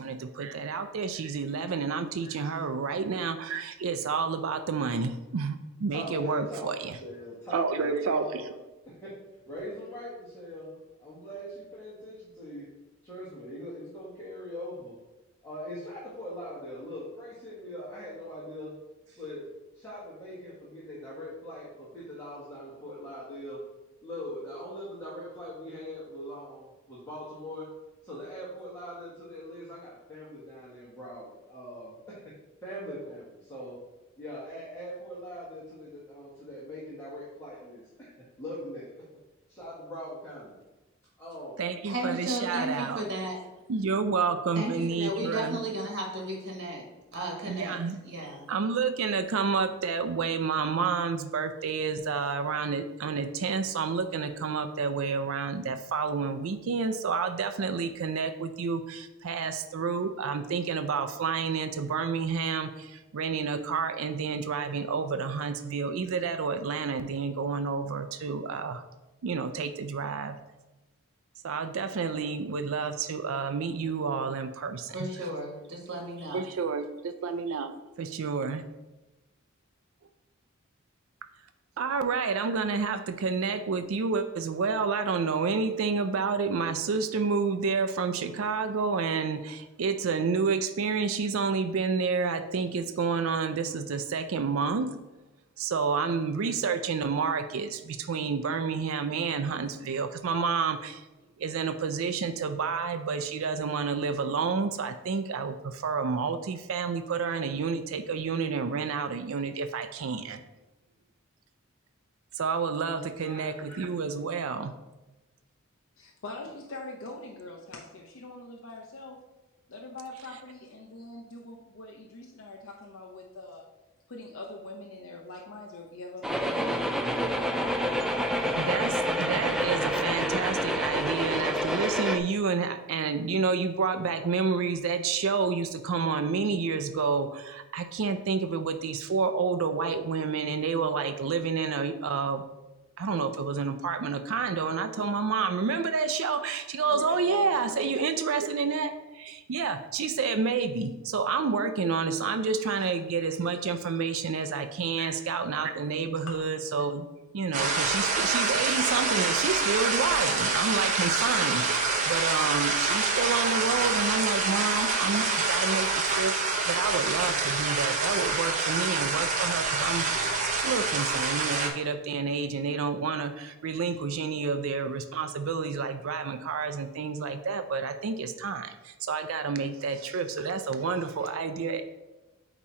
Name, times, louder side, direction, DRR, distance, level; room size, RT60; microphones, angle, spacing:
voice 1, 0.0-6.9 7.5-8.4 41.6-43.0 43.7-45.6 47.5-48.0 48.5-68.8 69.2-70.4 71.4-75.1 76.3-78.6 81.8-94.9 95.6-101.0 101.4-110.4 112.3-114.7 128.6-142.4 143.0-157.1 157.3-170.3 170.6-181.8, right 5 dB, 85° right, 9 dB, 0.5 m, -29 dB
voice 2, 5.9-8.4 9.0-9.1 9.5-12.6 13.0-14.9 15.4-18.7 19.2-19.5 19.7-23.6 24.0-27.7 28.0-32.2 32.6-33.8 34.2-37.8 38.4-38.9 39.5-40.5 41.2-41.6 113.2-113.9, equal, 15° left, -9 dB, 1.6 m, -41 dB
voice 3, 41.8-43.5 44.5-47.8 48.0-48.4 74.9-76.5, right 1 dB, 55° right, 1 dB, 1.3 m, -34 dB
voice 4, 116.0-119.2 119.7-123.7 124.1-127.6 146.9-147.9 155.0-155.1 156.3-156.4 158.5-158.6 181.2-181.3, left 2 dB, 75° left, 0 dB, 0.8 m, -42 dB
sound 1, 126.2-132.2, equal, ahead, 0.4 m, -28 dB
sound 2, 157.5-171.7, right 4 dB, 35° right, 0.8 m, -27 dB
8.3 x 3.0 x 4.3 m, 1.0 s
head